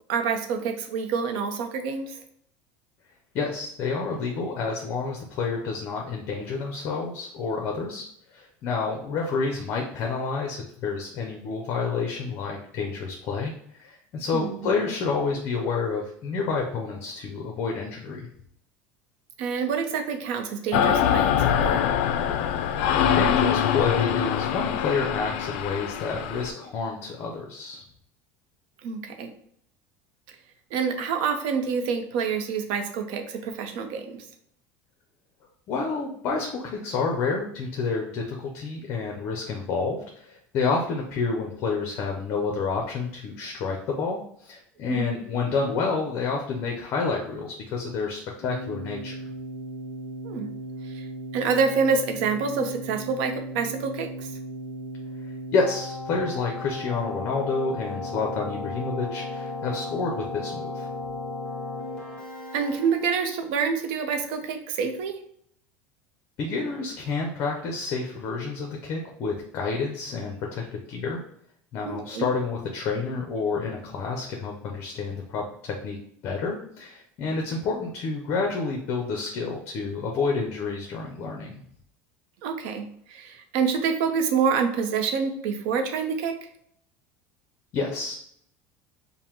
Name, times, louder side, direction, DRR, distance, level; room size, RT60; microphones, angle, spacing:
voice 1, 0.1-2.2 14.3-14.7 19.4-21.9 28.8-29.3 30.7-34.2 44.9-45.1 50.2-50.5 50.9-51.1 51.3-54.3 62.5-65.2 71.9-72.3 82.4-86.4, right 6 dB, 70° right, 6 dB, 0.6 m, -27 dB
voice 2, 3.3-18.3 23.1-27.8 35.7-49.1 55.2-60.9 66.4-71.2 71.7-76.0 76.2-81.5 87.7-88.2, left 4 dB, 45° left, 1 dB, 0.6 m, -29 dB
sound 1, 20.7-26.5, left 9 dB, 80° left, 0.3 m, -24 dB
Keyboard (musical), 48.4-63.5, left 1 dB, 15° left, 1.1 m, -36 dB
5.3 x 2.1 x 3.0 m, 0.67 s
supercardioid pair, 145°, 6 cm